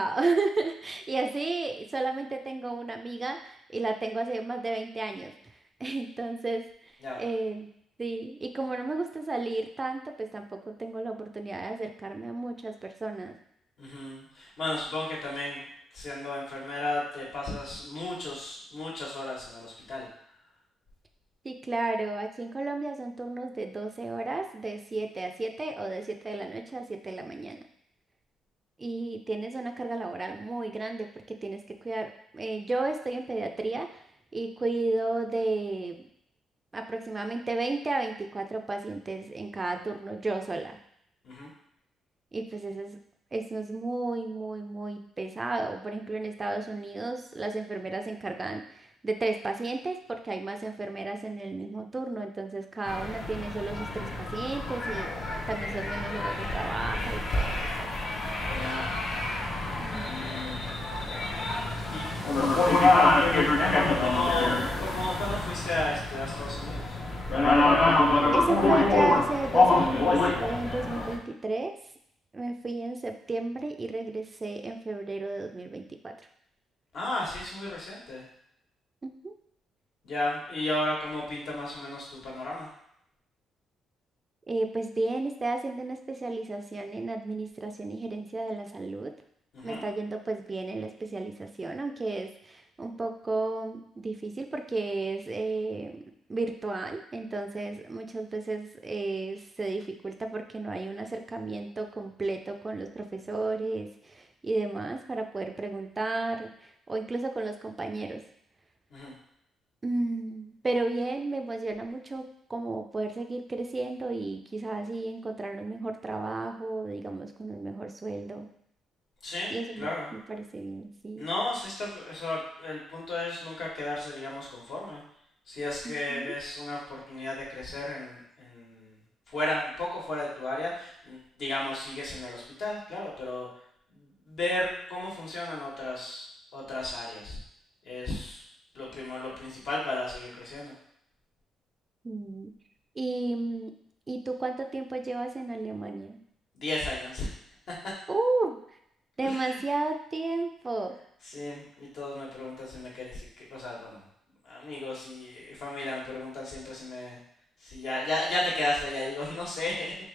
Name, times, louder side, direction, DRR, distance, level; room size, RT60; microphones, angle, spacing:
voice 1, 0.0-5.3 5.8-6.7 7.2-7.7 8.0-13.4 21.4-27.6 28.8-34.0 34.3-36.0 36.7-40.8 42.3-43.0 43.3-57.9 59.8-60.2 68.3-71.7 72.3-76.1 79.0-79.3 84.5-89.1 89.6-96.0 96.3-108.2 109.8-118.5 119.5-121.3 125.8-126.4 142.0-142.5 143.0-143.7 144.1-146.2 148.1-148.6 149.2-150.9, right 2 dB, 30° right, 5 dB, 0.4 m, -33 dB
voice 2, 13.8-15.6 15.9-20.1 41.2-41.5 58.5-58.8 60.0-60.7 61.9-62.1 63.9-66.9 76.9-78.3 80.0-82.7 89.5-89.8 108.9-109.1 119.2-120.1 121.2-125.0 125.5-129.0 129.3-133.5 133.9-136.2 136.5-137.4 137.8-138.4 138.7-140.7 146.5-147.3 149.2-149.6 151.2-154.0 154.4-157.2 157.6-160.1, left 2 dB, 65° left, -4 dB, 1.4 m, -34 dB
sound 1, 52.9-71.2, left 2 dB, 50° left, 0.7 m, -26 dB
3.3 x 3.1 x 3.3 m, 0.72 s
cardioid pair, 90°, 0 cm